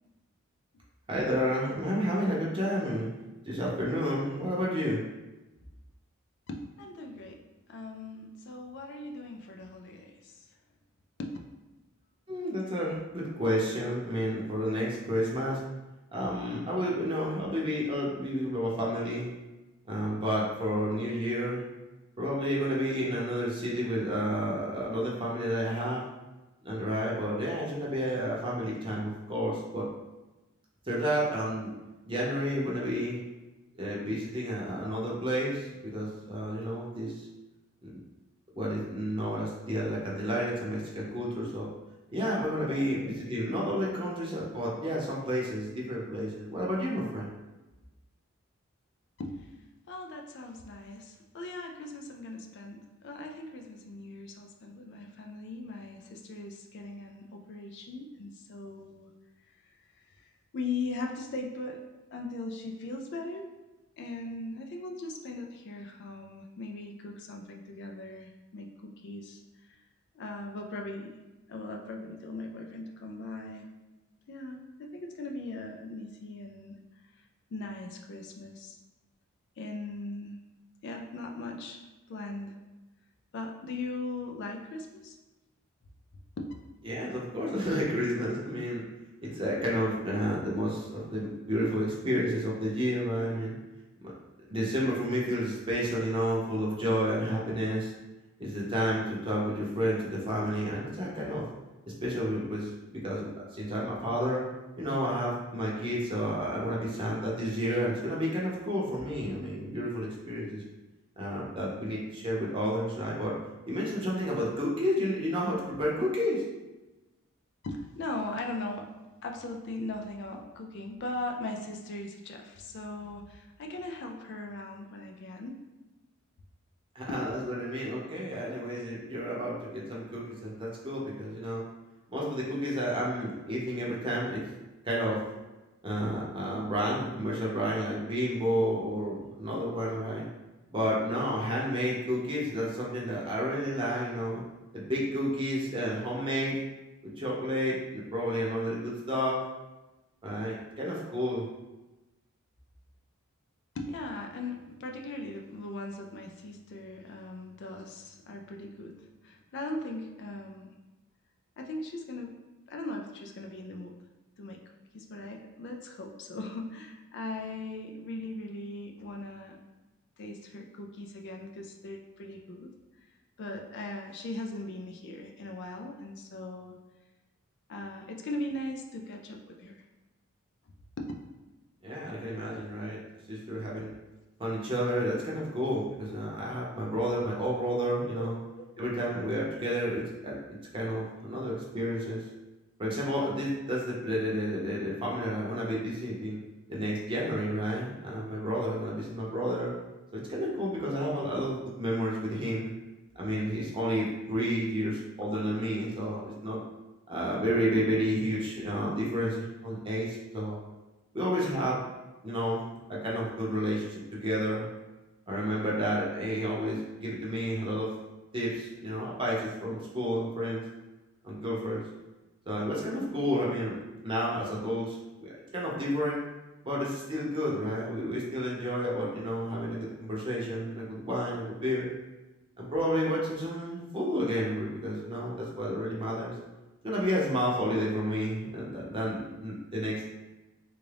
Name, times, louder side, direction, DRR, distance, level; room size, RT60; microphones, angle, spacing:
voice 1, 1.1-3.1 3.4-5.0 12.3-15.6 16.1-19.3 19.9-21.7 22.2-26.0 26.6-29.9 30.9-31.7 32.1-33.2 33.8-37.3 37.8-38.0 38.5-41.7 42.1-47.3 86.8-88.8 89.2-93.6 94.5-97.9 98.4-101.5 102.0-102.7 103.0-104.4 104.8-110.6 111.2-113.4 113.7-116.4 126.9-131.6 132.1-134.4 134.8-135.2 135.8-140.3 140.7-144.4 144.7-146.6 147.2-149.5 150.2-151.5 181.8-183.0 183.3-184.0 184.4-188.4 188.8-192.2 192.8-196.4 196.7-199.7 200.1-202.7 203.2-206.6 207.1-210.6 211.1-211.8 212.2-214.6 215.3-217.9 218.3-220.6 221.2-221.9 222.5-223.8 224.0-226.3 226.6-231.9 232.6-236.3 236.8-240.1, equal, 25° right, -4 dB, 0.7 m, -31 dB
voice 2, 6.5-7.4 7.7-10.4 11.2-11.3 42.7-43.5 44.0-44.1 49.2-49.5 49.9-59.1 60.5-61.8 62.1-63.5 64.0-69.7 70.1-71.1 71.5-73.7 74.3-76.8 77.5-78.8 79.6-80.4 80.8-82.6 83.3-85.1 86.4-86.5 117.6-118.9 119.2-125.6 127.1-127.2 153.7-160.7 161.6-162.4 162.7-164.0 164.4-164.6 164.9-169.6 170.2-172.7 173.4-176.8 177.7-179.8 181.0-181.1 182.3-182.7 188.2-188.3 188.6-188.8, left 2 dB, 55° left, 3 dB, 0.4 m, -39 dB
3.6 x 2.4 x 3.3 m, 1.1 s
head